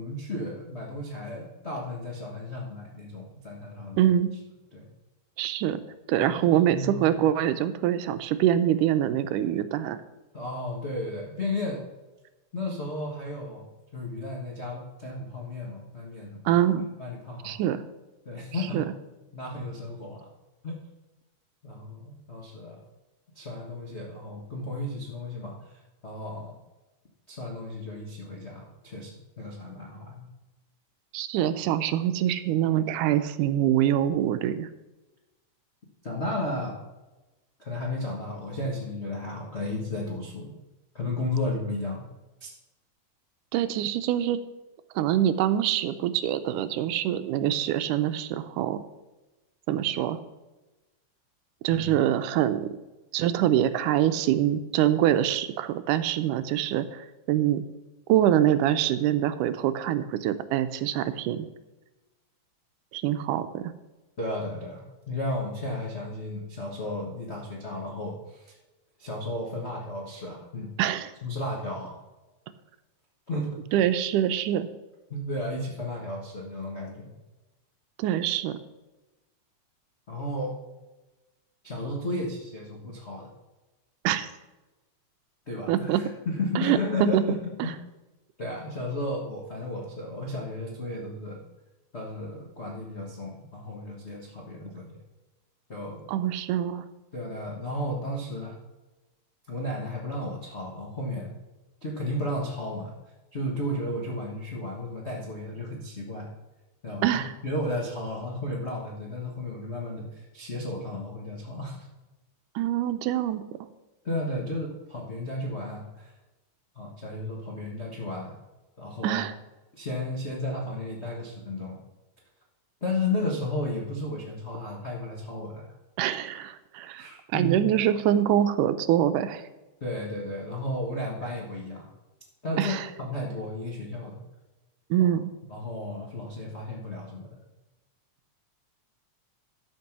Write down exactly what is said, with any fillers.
我们去买东西还大部分在小红书上买那种赞餐上的东嗯。西，对。是，对，然后我每次回国也就特别想吃便利店的那个鱼蛋。哦，对对对，便利店那时候还有就是鱼蛋再加加桶泡面嘛，拌面什么的，啊，万里胖啊，是对，是。那很有生活啊。然后当时吃完东西，然后跟朋友一起吃东西嘛，然后吃完东西就一起回家，确实那个时候还蛮好玩的。是，小时候就是那么开心，无忧无虑。长大了可能还没长大，我现在其实觉得还好，可能一直在读书，可能工作就不一样了。对，其实就是可能你当时不觉得，就是那个学生的时候，怎么说，就是很就是特别开心、珍贵的时刻。但是呢，就是等你过了那段时间，你再回头看，你会觉得，哎，其实还挺挺好的。对啊，对啊，对啊，你让我们现在还想起小时候一打水仗，然后小时候分辣条吃啊，嗯，什么是辣条啊？对，是是。对啊，一起分辣条吃那种感觉。对是。然后小时候作业其实也是互抄的，对吧？对啊，小时候我反正我是我小学作业都是倒是管的比较松，然后我就直接抄别人的作业，就哦，是吗？对啊对啊。然后当时我奶奶还不让我抄，然后后面就肯定不让抄嘛，就就会觉得我去玩具去玩，为什么带作业就很奇怪，知道吧？就觉得我在抄，然后后面不让我带作业，但是后面我就慢慢的写手上了，我在抄。啊，这样子。对啊对，就是跑别人家去玩啊，小学时候跑别人家去玩，然后先先在他房间里待个十分钟，但是那个时候也不是我全抄他的，他也会来抄我的。反正就是分工合作呗。对对对，然后我们两个班也不一样，但是作业差不太多，一个学校的啊，嗯。然后老师也发现不了什么的。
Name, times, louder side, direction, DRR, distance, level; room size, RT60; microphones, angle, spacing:
voice 1, 0.0-4.1 4.7-4.9 6.2-7.2 10.3-11.8 12.5-13.7 13.9-16.4 17.0-17.6 18.2-18.8 19.3-20.3 20.6-20.8 21.6-22.8 23.3-26.5 27.3-30.3 36.0-36.8 37.6-40.5 40.9-42.1 42.4-42.5 51.7-51.8 64.2-68.5 69.0-70.7 71.2-72.0 73.3-73.8 75.1-77.1 80.1-80.6 81.6-83.3 85.5-87.4 87.6-87.8 88.4-91.4 91.9-95.0 95.7-96.1 97.1-98.5 99.5-101.3 101.8-102.9 103.3-106.3 106.8-107.0 107.4-111.9 114.0-116.1 116.7-118.3 118.8-119.2 119.7-121.8 122.8-125.7 127.0-127.6 129.8-131.9 132.4-134.2 135.0-135.1 135.5-137.4, left 1 dB, 80° left, -2 dB, 0.6 m, -33 dB
voice 2, 4.0-4.3 5.4-5.8 6.1-10.0 16.5-16.9 17.4-17.8 18.7-18.8 31.1-34.7 43.5-44.4 45.0-48.8 49.7-50.2 51.6-52.7 53.1-57.6 58.1-61.5 62.9-63.7 70.8-71.1 73.7-74.7 78.0-78.6 84.0-84.3 85.7-86.0 86.6-87.7 96.1-96.8 107.0-107.3 112.6-113.4 119.0-119.3 126.0-129.4 132.6-132.9 134.9-135.3, right 11 dB, 85° right, 11 dB, 2.2 m, -25 dB
12.5 x 5.4 x 5.9 m, 1.1 s
omnidirectional pair, 3.6 m